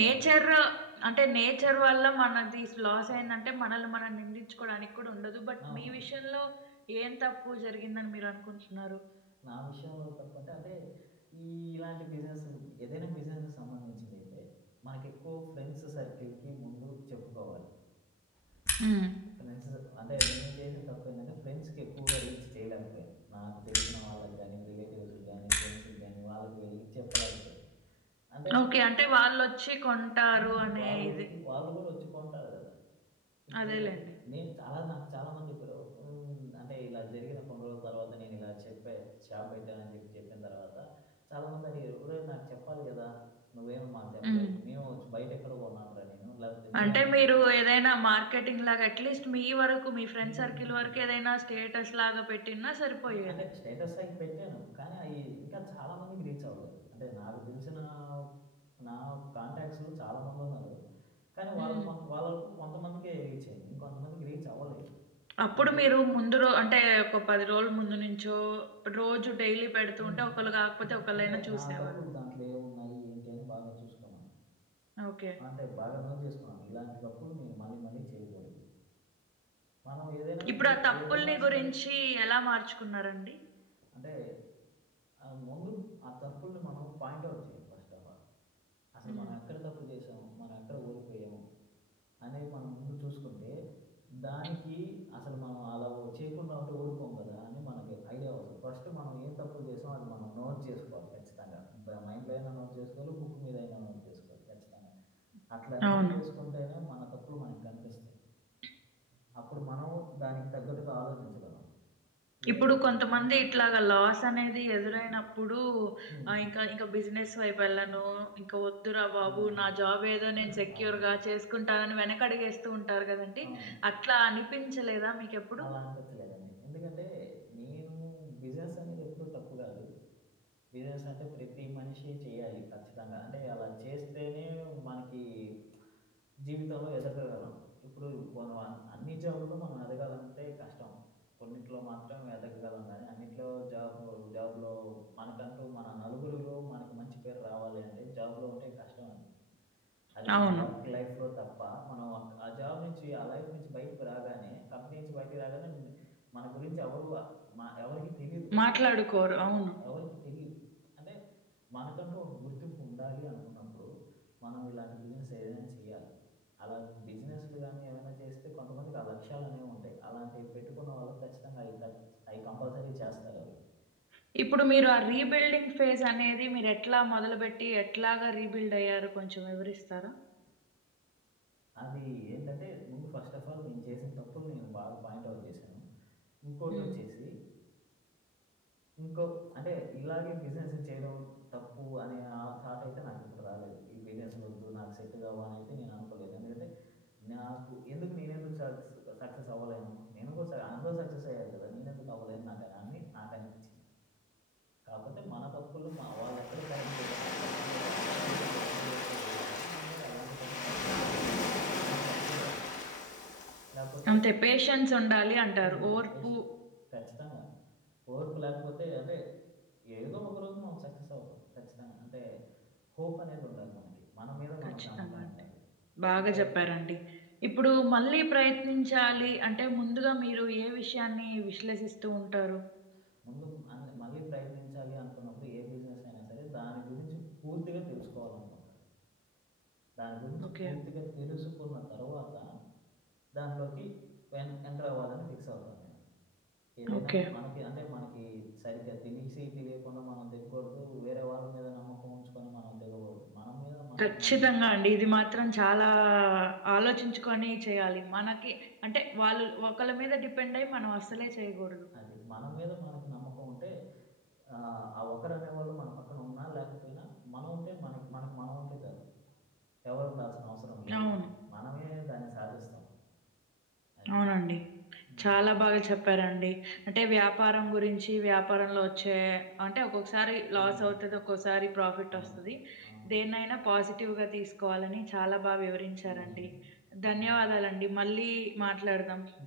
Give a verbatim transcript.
Nature అంటే nature వల్ల మనది లాస్ అయిందంటే మనల్ని మనం నిందించుకోవడానికి కూడా ఉండదు. బట్ మీ అవును. విషయంలో ఏం తప్పు జరిగిందని మీరనుకుంటున్నారు? నా విషయంలో తప్పంటే, అంటే ఈ ఇలాంటి బిజినెస్ ఏదైనా బిజినెస్‌కి సంబంధించిందైతే మనకెక్కువ ఫ్రెండ్స్ సర్కిల్‌కి ముందు చెప్పుకోవాలి. హ్మ్. ఫ్రెండ్స్ అంటే నేను చేసిన తప్పేంటంటే ఫ్రెండ్స్‌కి ఎక్కువగా రీచ్ చేయలేకపోయాను. నాకు తెలిసిన వాళ్ళకి గాని, రిలేటివ్స్‌కి గాని, ఫ్రెండ్స్‌కి గాని వాళ్ళకి వీళ్ళకి చెప్పలేకపోయాను. అంటే ఓకే. అంటే వాళ్ళొచ్చి కొంటారు హ్మ్. అనే ఇది. వాళ్ళొచ్చి వాళ్ళు గూడా వచ్చి కొంటారు గదా! ఇప్పుడు అదేలెండి. నేను చాలా నాకు చాలా మంది చెప్పారు. హ్మ్. అంటే ఇలా జరిగిన కొన్ని రోజుల తర్వాత నేనిలా చెప్పా షాప్ పెట్టానని చెప్పి చెప్పిన తర్వాత చాలామంది అడిగారు. "ఒరేయ్! నాకు చెప్పాలి గదా! నువ్వేమి మాకు హ్మ్. చెప్పలేదు. మేము వచ్చి బయటెక్కడో కొన్నానురా నేను. లేకపోతే అంటే నేనే." మీరు ఏదైనా మార్కెటింగ్ లాగా అట్‌లీస్ట్ మీ వరకు మీ ఫ్రెండ్ సర్కిల్ వరకు హ్మ్. ఏదైనా స్టేటస్ లాగా పెట్టినా హ్మ్. అంటే సరిపోయేది. స్టేటస్ అయి పెట్టాను. కానీ అయి ఇంకా చాలా మందికి రీచ్ అవ్వలేదు. అంటే నాకు తెలిసిన నా కాంటాక్ట్స్‌లో చాలా మందున్నారు. కానీ వాళ్ళు హ్మ్. కొంత వాళ్ళకు కొంతమందికే రీచ్ అయింది. ఇంకొంతమందికి రీచ్ అవ్వలేదు. అప్పుడు అంటే మీరు ముందు రో అంటే ఒక పది రోజుల ముందు నుంచో రోజు డైలీ పెడుతూ ఉంటే హ్మ్. ఒకళ్ళు కాకపోతే అంటే ఒకళ్ళైనా నా చూసేవాళ్ళు. తప్పులు దాంట్లో ఏమున్నాయి, ఏంటి అని బాగా చూసుకున్నాను. ఓకే. అంటే బాగా నోట్ చేసుకున్నాను. ఇలాంటి తప్పులు నేను మళ్ళీ మళ్ళీ చేయకూడదు. మనం ఏదైనా ఇప్పుడు సరే, ఆ ఏదైనా తప్పుల్ని సరే గురించి ఎలా మార్చుకున్నారండి? అంటే ఆహ్, ముందు ఆ తప్పుల్ని మనం పాయింట్ ఔట్ చేయాలి ఫస్ట్ ఆఫ్ ఆల్. అసలు మనం హ్మ్. ఎక్కడ తప్పు చేసాం? మనం ఎక్కడ ఓడిపోయాం? అనేది మనం ముందు చూసుకుంటే, దానికి అసలు మనం అలా ఓ చేయకుండా ఉంటే ఓడిపోం గదా! అని మనకి ఐడియా వస్తది. ఫస్ట్ మనం ఏం తప్పులు చేసామో అది మనం నోట్ చేసుకోవాలి ఖచ్చితంగా. బ మైండ్‌లో అయినా నోట్ చేసుకోవాలి, బుక్ మీద అయినా నోట్ చేసుకోవాలి ఖచ్చితంగా. అట్లా నోట్ అవును. చేసుకుంటేనే మన తప్పులు మనకు కనిపిస్తాయి. అప్పుడు మనం దానికి తగ్గట్టుగా ఆలోచించగలం. ఇప్పుడు లేదు. కొంతమంది ఇట్లాగా లాస్ అనేది ఎదురైనప్పుడు హ్మ్. ఆహ్, ఇంకా ఇంకా బిజినెస్ వైపెళ్ళను, ఇంక వద్దురా బాబు! నా ఆ! జాబ్ ఏదో నేను అవును. సెక్యూర్‌గా చేసుకుంటానని వెనకడుగేస్తూ ఉంటారు గదండీ! అవును. అట్లా అనిపించలేదా మీకెప్పుడు? అలా అనిపించలేదండి. ఎందుకంటే నేను బిజినెస్ అనేది ఎప్పుడు తప్పు గాదు. బిజినెస్ అంటే ప్రతి మనిషి చేయాలి ఖచ్చితంగా. అంటే అలా చేస్తేనే మనకి జీవితంలో ఎదగగలం. ఇప్పుడు మనం అన్ అన్ని జాబుల్లో మనం ఎదగాలంటే కష్టం. కొన్నిట్లో మాత్రం ఎదగగలం గానీ, అన్నిట్లో జాబ్ జాబ్‌లో మనకంటూ మన నలుగురిలో మనకు మంచి పేరు రావాలి అంటే జాబ్‌లో ఉంటే కష్టం అది. అది మన అవును. వర్క్ లైఫ్‌లో తప్ప మనం అక్ ఆ జాబ్ నుంచి, ఆ లైఫ్ నుంచి బయటకి రాగానే, కంపెనీ నుంచి బయటికి రాగానే మన గురించి ఎవరు మ ఎవరికీ తెలీదు గదా! మాట్లాడుకోరు. అవును. ఎవరికీ తెలీదు. అంటే మనకంటూ ఒక గుర్తింపు ఉండాలి అనుకున్నప్పుడు, మనం ఇలాంటి బిజినెస్ ఏదైనా చేయాలి. అలా బిజినెస్‌లు గాని ఏమైనా చేస్తే కొంతమందికి ఆ లక్ష్యాలనేవి ఉంటాయి. అలాంటివి పెట్టుకున్న వాళ్ళకి ఖచ్చితంగా అయి ఖచ్ అయి కంపల్సరీ చేస్తారవి. ఇప్పుడు మీరు ఆ రీబిల్డింగ్ ఫేజ్ అనేది మీరెట్లా మొదలుపెట్టి, ఎట్లాగా రీబిల్డ్ అయ్యారు కొంచెం వివరిస్తారా? అది ఏంటంటే ముందు ఫస్ట్ ఆఫ్ ఆల్ నేను చేసిన తప్పులు నేను బాగా పాయింట్ ఔట్ చేశాను. హ్మ్. ఇంకోటొచ్చేసి ఇంకో అంటే ఇలాగే బిజినెస్ చేయడం తప్పు అనే ఆ థాట్ అయితే నాకెప్పుడు రాలేదు. ఈ బిజినెస్‌లొద్దు నాకు సెట్ కావు అనైతే నేను అనుకోలేదు. ఎందుకంటే నాకు ఎందుకు నేనెందుకు సక్స్ సక్సెస్ అవ్వలేను? నేను కూడా స అందరూ సక్సెస్ అయ్యారు కదా! నేనెందుకు అవ్వలేను నాకని అని నాకనిపించింది. కాకపోతే మన తప్పులు మ వాళ్ళెక్కడ కరెక్ట్ చేశారో అక్కడ మనం కూడా అలాంటి తప్పులు చేస్తే ఓడిపోతాం. మనం కూడా అలాంటి తప్పులు చేయకూడదు. మనం తప్పుండాలి. లేకపోతే అంతే పేషెన్స్ ఉండాలి అంటారు. హ్మ్. ఓర్పు. పేషెన్స్ ఖచ్చితంగా. ఓర్పు లేకపోతే అంటే ఏదో ఒక రోజు మనం సక్సెస్ అవుతాం. ఖచ్చితంగా. అంటే హోప్ అనేది ఉండాలి మనకి. మన మీద మనకు ఖచ్చితంగా నమ్మకం అండి. ఉండాలి. బాగా అంటే చెప్పారండి. ఇప్పుడు మళ్ళీ ప్రయత్నించాలి అంటే ముందుగా మీరు ఏ విషయాన్ని విశ్లేషిస్తూ ఉంటారు? ముందు అన్ని మళ్ళీ ప్రయత్నించాలి అనుకున్నప్పుడు ఏ బిజినెస్ అయినా సరే దాని గురించి పూర్తిగా తెలుసుకోవాలనుకుంటాను. దాని గురించి ఓకే. పూర్తిగా తెలుసుకున్న తరువాత దానిలోకి ఎన్ ఎంటర్ అవ్వాలని ఫిక్స్ అవుతాను నేను. ఏదైనా ఓకే. మనకి అంటే మనకి సరిగ్గా తెలిసి తెలియకుండా మనం దిగకూడదు. వేరే వాళ్ళ మీద నమ్మకం ఉంచుకొని మనం దిగకూడదు. మన మీద మనకు నమ్మ ఖచ్చితంగా అండి. ఇది మాత్రం చాలా ఆలోచించుకొని చేయాలి. మనకి అంటే వాళ్ళు ఒకళ్ళ మీద డిపెండ్ అయ్యి మనం అస్సలే చేయగూడదు. అది మన మీద మనకి నమ్మకం ఉంటే ఆహ్, ఆ ఒకరనేవాళ్ళు మన పక్కన ఉన్నా లేకపోయినా మనం ఉంటే మనకి మనకు మనం ఉంటే చాలు. ఎవరు ఉండాల్సిన అవసరం లేదు. అవును. మనమే దాన్ని సాధిస్తాం. అది. అవునండి. హ్మ్. చాలా బాగా చెప్పారండి. అంటే వ్యాపారం గురించి, వ్యాపారంలో వచ్చే అంటే ఒక్కొక్కసారి లాస్ హ్మ్. అవుతది. ఒక్కోసారి ప్రాఫిట్ అవును. ఒస్తది. అవును. దేన్నైనా పాజిటివ్‌గా తీసుకోవాలని చాలా బా వివరించారండి. హ్మ్. ధన్యవాదాలండి. మళ్ళీ మాట్లాడదాం.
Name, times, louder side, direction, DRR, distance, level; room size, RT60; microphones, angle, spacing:
voice 1, 0.0-6.5 6.9-9.0 18.8-19.1 28.5-31.1 33.5-34.0 44.2-44.6 46.7-53.3 61.6-61.9 65.4-71.9 75.0-75.4 80.5-83.4 89.0-89.4 105.8-106.2 112.5-125.7 150.3-150.7 158.5-159.7 174.3-180.1 186.7-186.9 214.1-216.4 225.0-225.3 226.0-227.0 227.4-232.6 240.6-240.7 246.9-247.3 254.0-258.6 258.8-261.9 270.9-271.3 274.1-274.6 274.9-286.5 286.9-289.4, right 4 dB, 90° right, 7 dB, 1.0 m, -29 dB
voice 2, 5.6-6.0 9.4-10.9 11.3-14.5 14.8-17.7 19.4-27.6 28.3-28.6 30.3-32.7 33.5-33.9 34.2-40.9 41.3-43.2 43.5-47.1 50.2-50.9 53.1-58.3 58.8-60.8 61.3-64.9 65.5-65.9 70.0-70.3 70.9-74.3 75.4-78.6 79.8-81.6 83.9-84.4 85.2-88.1 88.9-91.5 92.2-93.6 94.1-104.9 105.5-108.1 109.3-111.6 112.4-112.6 116.1-116.4 119.2-119.7 120.3-121.0 123.4-123.7 125.6-129.9 130.7-135.5 136.4-137.5 137.8-140.9 141.4-149.2 150.1-155.9 156.3-158.6 159.8-160.6 161.0-161.2 161.7-164.0 164.4-166.1 166.6-171.9 172.3-173.5 181.7-185.8 186.4-187.4 189.0-196.7 197.2-203.5 203.7-203.8 204.9-211.4 211.8-212.5 213.7-214.2 215.6-216.3 216.9-217.5 218.1-219.3 219.8-222.4 222.9-225.6 226.2-226.5 233.2-238.6 240.0-242.6 243.3-243.9 244.3-246.0 246.8-254.4 261.9-263.8 264.4-269.0 269.8-271.0 271.5-272.8 274.0-274.2 275.1-275.3 280.5-280.9 282.1-282.4 282.8-283.2 286.0-286.6 287.0-287.3 289.3-289.4, right 1 dB, 55° right, 0 dB, 3.4 m, -43 dB
sound 1, 18.3-19.2 19.5-20.9 21.3-24.6 25.0-25.9 26.2-27.5, left 2 dB, 15° left, 1.9 m, -37 dB
Waves surf, 205.9-214.2, left 3 dB, 40° left, 1.4 m, -37 dB
26.5 x 9.1 x 2.6 m, 1.1 s
head